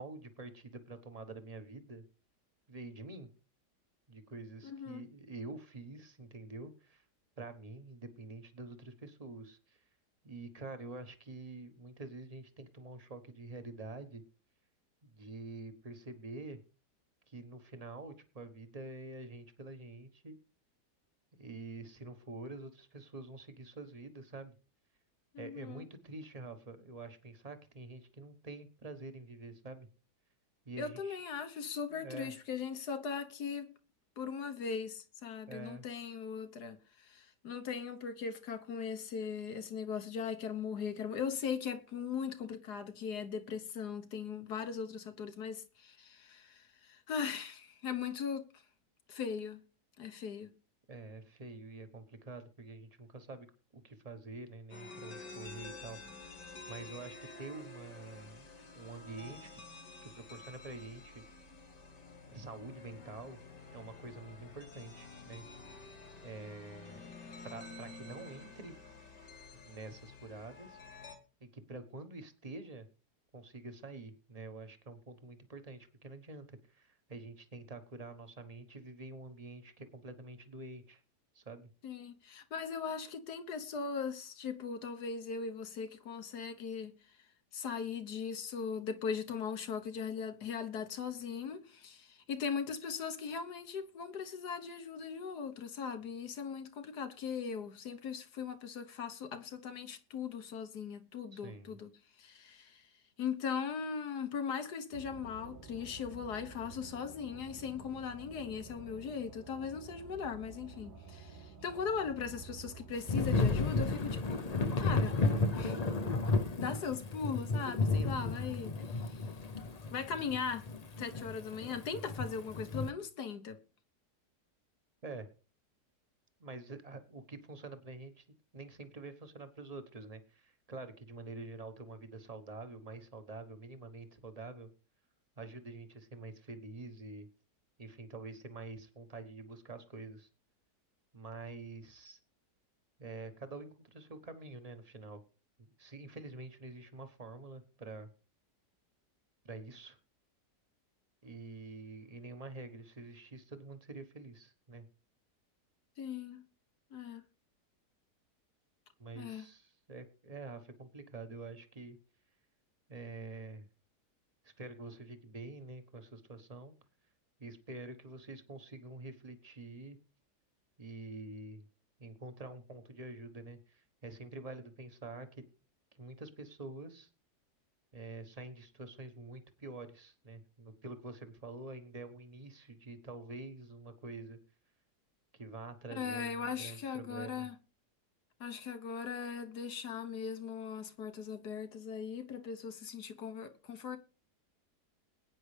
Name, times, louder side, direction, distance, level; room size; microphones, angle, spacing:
voice 1, 0.0-2.0 2.7-3.3 4.1-7.0 7.4-9.8 10.2-14.2 15.0-16.6 17.3-20.4 21.3-24.5 25.4-29.9 30.6-31.2 31.9-32.3 35.5-35.8 50.9-53.5 53.7-58.5 58.7-59.5 60.0-61.2 62.2-63.4 63.7-65.4 66.2-67.0 67.4-68.8 69.6-70.8 71.4-72.9 73.3-81.0 81.3-81.7 101.3-101.8 125.0-125.3 126.4-128.2 128.5-134.7 135.4-137.3 137.8-140.3 141.1-142.2 143.0-145.2 145.6-148.1 149.4-150.0 151.2-154.8 159.0-162.0 162.9-163.7 164.4-166.7 167.4-170.0 170.8-171.6 172.0-175.4 175.9-177.1 177.9-184.4 185.3-187.5, right 3 dB, 25° right, 1.1 m, -47 dB
voice 2, 4.6-5.0 25.3-25.9 30.8-33.7 34.2-48.5 49.1-49.6 50.0-50.5 81.8-86.9 87.5-101.9 102.2-102.9 103.2-114.4 114.8-115.1 115.5-115.8 116.6-119.2 119.9-120.7 121.0-123.6 156.0-156.4 156.9-157.2 159.1-159.4 185.9-187.6 188.4-194.0, left 6 dB, 70° left, 1.6 m, -39 dB
sound 1, 54.7-71.2, left 3 dB, 85° left, 3.0 m, -51 dB
Forgotten Passage, 104.9-116.3, right 5 dB, 70° right, 2.1 m, -51 dB
Thunder / Rain, 113.1-122.9, left 3 dB, 35° left, 0.6 m, -33 dB
21.0 x 9.4 x 3.3 m
omnidirectional pair, 1.8 m